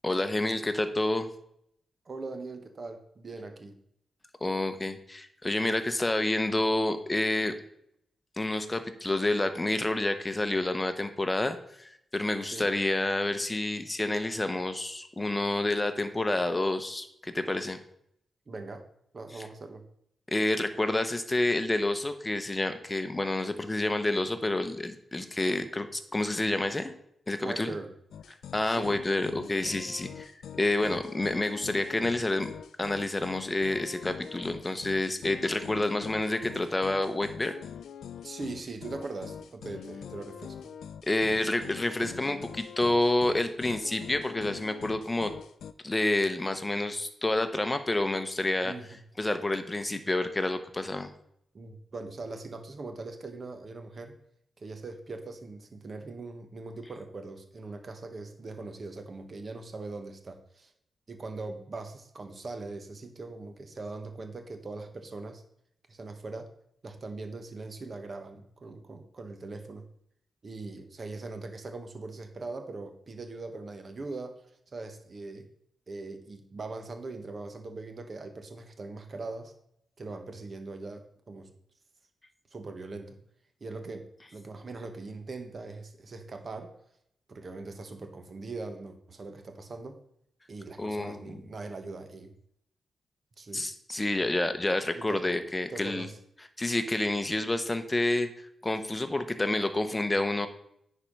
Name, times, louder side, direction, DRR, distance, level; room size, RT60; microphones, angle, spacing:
voice 1, 0.0-1.3 4.4-7.5 8.4-17.8 19.4-19.5 20.3-26.9 27.3-27.7 28.5-30.3 30.6-32.5 32.8-37.5 41.0-45.3 45.8-48.7 49.2-51.1 90.8-91.4 93.5-96.1 96.6-98.3 98.6-100.5, left 2 dB, 20° left, 8 dB, 0.9 m, -29 dB
voice 2, 2.0-3.8 12.4-12.7 18.5-18.9 19.1-19.9 27.4-27.9 28.6-28.9 38.2-40.7 48.6-48.8 51.5-54.2 54.6-60.7 61.1-65.4 65.9-66.5 66.8-69.9 70.4-74.5 74.7-75.5 75.9-79.6 80.0-81.5 82.5-83.2 83.6-86.8 87.3-90.0 90.5-92.3 93.4-93.7 94.9-95.2 95.7-96.2, right 3 dB, 45° right, 6 dB, 1.3 m, -41 dB
sound 1, 28.1-45.7, left 8 dB, 90° left, 0.4 m, -44 dB
9.8 x 4.5 x 5.4 m, 0.71 s
cardioid pair, 90°, 0 cm